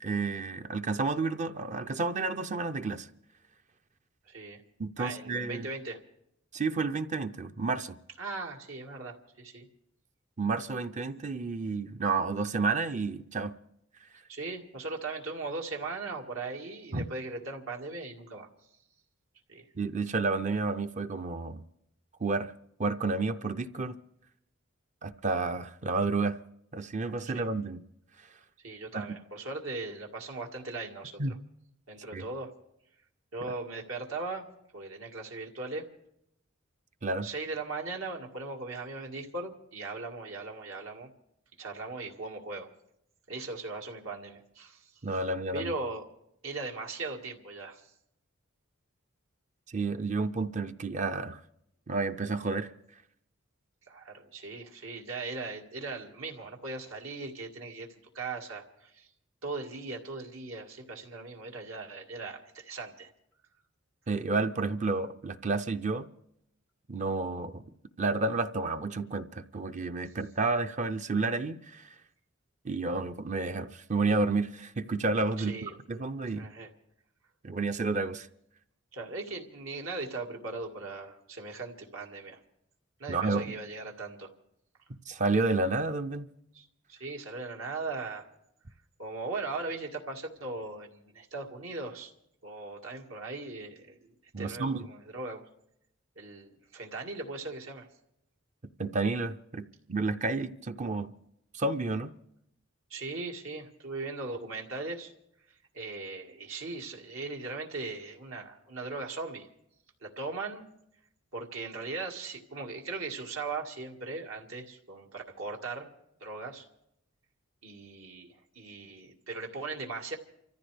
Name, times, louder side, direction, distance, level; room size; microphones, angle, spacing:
voice 1, 0.0-3.1 4.8-5.7 6.5-8.0 10.4-13.5 16.9-17.1 19.8-21.6 22.2-22.5 22.8-24.0 25.0-26.4 26.7-27.8 28.9-29.0 31.2-31.3 32.1-32.3 37.0-37.3 45.0-45.7 49.7-51.4 51.9-52.7 64.1-66.1 66.9-67.6 68.0-72.0 72.6-76.5 77.4-78.3 83.1-83.6 85.1-86.3 94.3-94.9 98.8-101.1 101.5-102.1, right 3 dB, 35° right, 0.5 m, -30 dB
voice 2, 4.3-4.6 5.0-6.0 8.2-9.7 14.3-18.5 19.5-19.7 27.2-27.5 28.6-31.2 31.9-32.5 33.3-34.4 34.7-35.9 37.2-41.1 41.6-42.7 43.3-44.9 45.5-46.1 46.4-47.8 53.9-59.1 59.4-63.1 75.4-75.7 76.4-76.7 78.9-82.4 83.0-84.3 86.5-88.3 89.0-92.1 92.4-95.4 96.2-97.9 102.9-105.1 105.7-109.5 110.0-110.7 111.3-115.9 116.2-116.7 117.6-120.2, right 3 dB, 80° right, 2.0 m, -39 dB
29.0 x 14.5 x 3.4 m
head